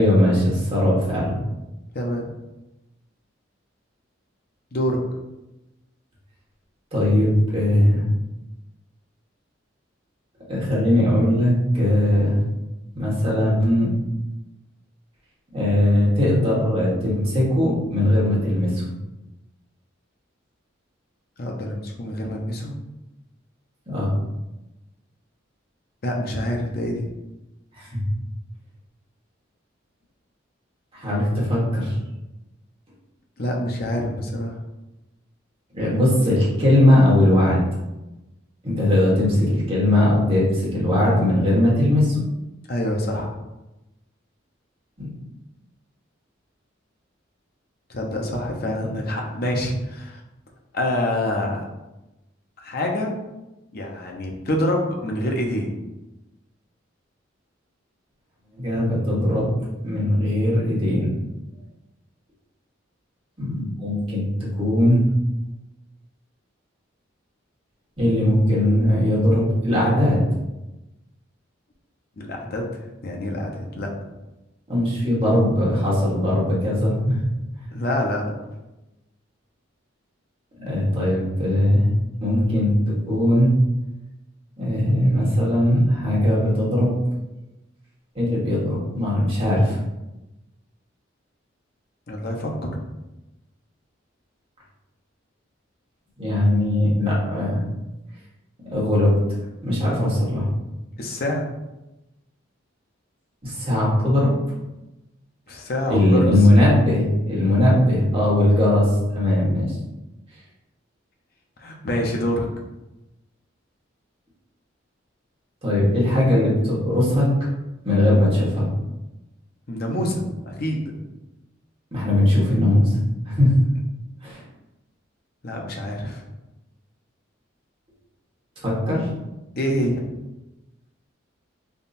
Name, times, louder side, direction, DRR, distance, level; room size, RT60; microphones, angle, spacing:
voice 1, 0.0-1.4 6.9-8.1 10.5-12.4 12.9-13.9 15.5-18.8 23.9-24.1 27.8-28.0 30.9-31.9 35.7-37.6 38.6-42.1 45.0-45.1 49.5-49.6 58.5-59.5 59.8-61.1 63.4-64.3 64.6-65.0 68.0-70.2 74.7-77.2 80.6-81.9 82.2-83.5 84.6-86.9 88.1-89.8 96.2-97.6 98.7-99.1 99.6-100.4 103.4-104.3 105.9-109.7 115.6-117.3 117.8-118.7 121.9-122.9 123.3-123.5 124.2-124.4 128.6-129.1, left 1 dB, 30° right, -6 dB, 1.3 m, -19 dB
voice 2, 1.9-2.3 4.7-5.0 21.4-22.7 26.0-27.1 33.4-34.6 42.7-43.3 47.9-50.2 50.7-51.7 52.6-53.2 53.7-55.7 72.2-72.7 73.0-73.9 77.7-78.3 92.1-92.8 101.0-101.5 105.5-106.3 111.6-112.5 119.7-121.0 125.4-126.2 129.6-130.0, left 1 dB, 50° left, 1 dB, 0.7 m, -26 dB
3.5 x 2.3 x 4.1 m, 0.99 s
head